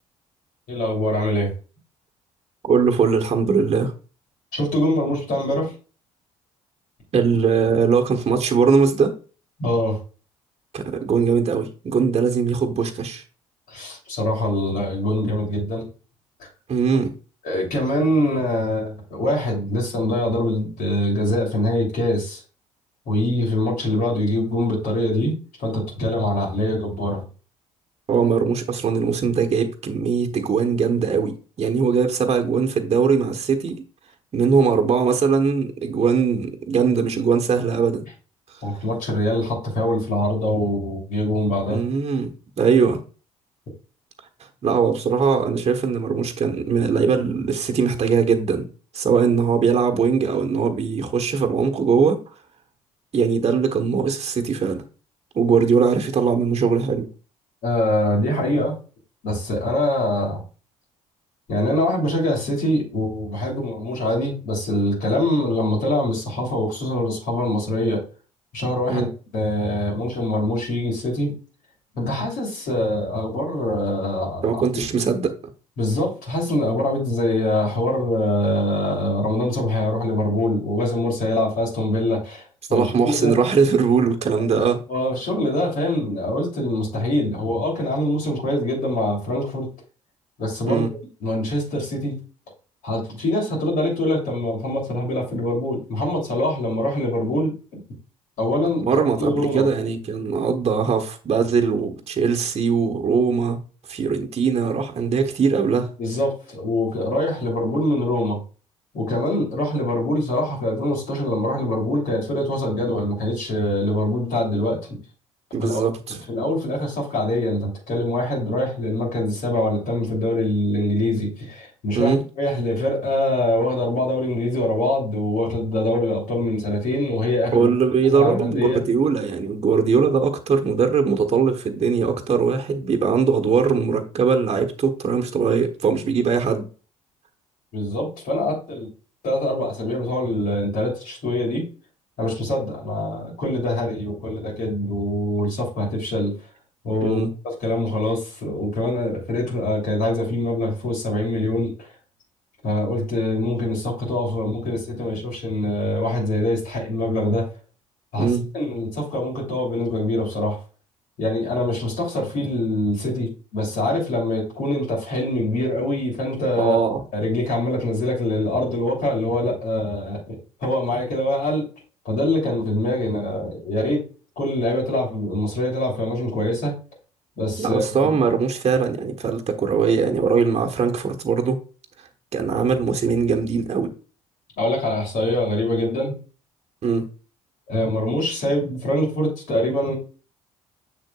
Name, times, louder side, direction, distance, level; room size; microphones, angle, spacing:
voice 1, 0.7-1.5 4.5-5.7 9.6-10.0 13.7-15.8 17.4-22.4 23.1-25.3 25.6-27.2 38.6-41.8 57.6-58.8 59.2-60.4 61.5-68.0 68.5-71.3 71.9-74.6 75.8-82.4 82.7-83.3 84.6-89.7 90.4-90.9 91.2-92.2 92.8-97.5 98.4-99.7 106.0-108.4 108.9-115.0 115.6-115.8 116.1-127.7 128.1-128.8 137.7-138.9 139.2-141.6 142.2-146.3 146.8-147.2 147.6-151.7 152.6-157.5 158.1-158.3 158.5-160.6 161.2-166.8 167.1-171.6 172.0-174.0 174.4-176.7 177.4-178.1 184.6-186.1 187.7-189.9, left 1 dB, 60° left, 3.2 m, -24 dB
voice 2, 2.6-3.9 7.1-9.1 10.7-13.2 16.7-17.1 28.1-33.8 34.3-38.1 41.7-43.0 44.6-48.7 48.9-52.2 53.1-54.8 55.3-57.0 68.9-69.1 74.4-75.3 82.7-84.8 90.7-90.9 98.9-103.6 103.9-105.9 115.5-116.2 121.9-122.2 127.5-136.7 147.0-147.3 158.2-158.5 166.6-167.0 177.6-181.6 182.3-183.9 186.8-187.1, right 5 dB, 40° right, 1.2 m, -21 dB
7.0 x 6.6 x 2.3 m
hypercardioid pair, 50°, 16 cm